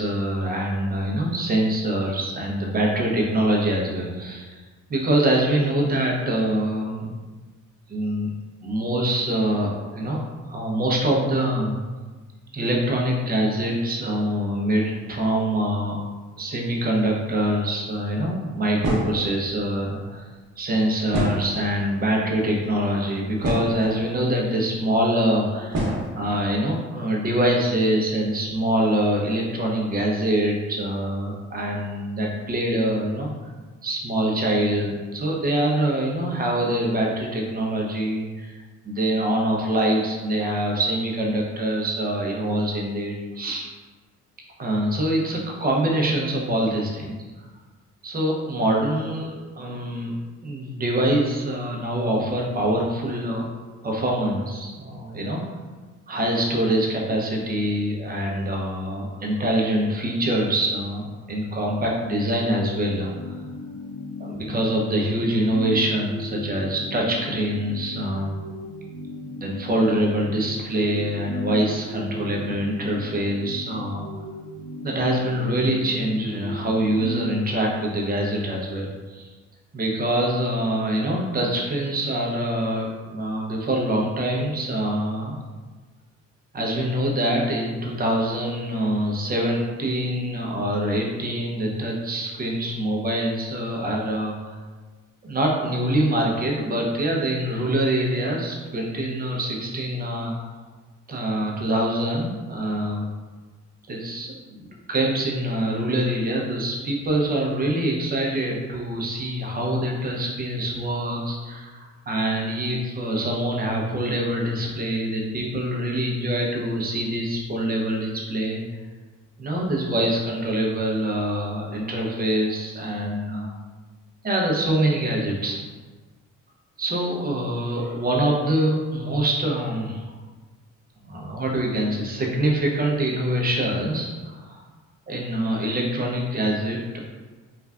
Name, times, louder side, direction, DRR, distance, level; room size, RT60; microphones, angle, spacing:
voice 1, 0.0-4.6 4.9-7.1 7.9-8.3 8.6-10.2 10.5-11.8 12.5-16.0 16.4-20.3 20.6-33.3 33.8-38.6 38.8-43.7 44.6-47.2 48.0-50.1 50.4-53.5 53.8-55.6 56.1-63.4 64.2-68.3 69.4-74.1 74.8-79.3 79.7-85.4 86.5-94.6 95.2-100.4 101.1-103.1 103.9-118.6 119.4-123.5 124.2-125.6 126.8-130.1 131.0-134.6 135.1-137.0, right 1 dB, 30° right, -1 dB, 0.7 m, -24 dB
sound 1, 18.8-19.3 21.1-21.8 22.7-22.8 23.1-24.0 24.9-25.0 25.7-26.1, right 1 dB, 55° right, 1.0 m, -26 dB
sound 2, 62.5-77.4, left 2 dB, 40° left, 0.5 m, -35 dB
3.2 x 2.4 x 2.4 m, 1.3 s
cardioid pair, 90°, 30 cm